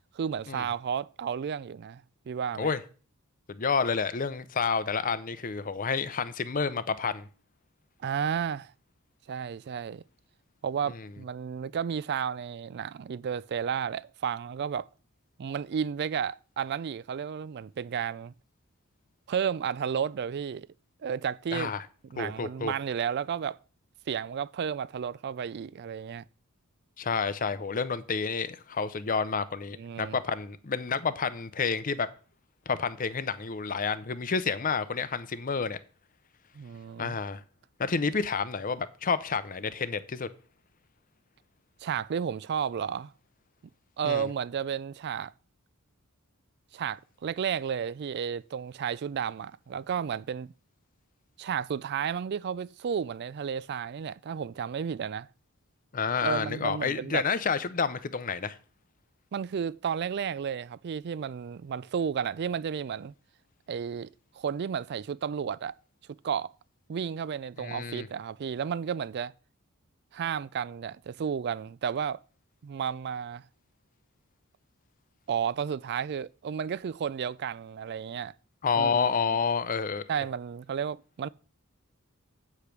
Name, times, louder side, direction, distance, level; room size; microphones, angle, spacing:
voice 1, 0.1-2.7 8.0-8.7 9.3-10.0 10.6-14.9 15.4-18.3 19.3-20.7 21.0-21.7 22.1-23.6 24.1-26.2 29.7-30.2 36.5-37.2 41.8-43.1 44.0-45.3 46.7-50.5 51.4-55.3 56.2-57.2 59.3-63.1 63.7-64.1 64.4-65.7 66.2-66.5 66.9-69.3 70.1-72.2 72.6-73.4 75.3-78.3 78.8-79.1 80.1-81.3, right 7 dB, 50° right, 0.3 m, -32 dB
voice 2, 3.5-7.3 10.9-11.1 21.5-21.8 22.2-22.7 27.0-32.1 32.7-35.8 37.0-37.4 37.8-40.3 44.0-44.3 55.9-58.6 67.6-68.1 78.6-80.0, left 5 dB, 40° left, 0.6 m, -29 dB
8.3 x 5.1 x 5.9 m
head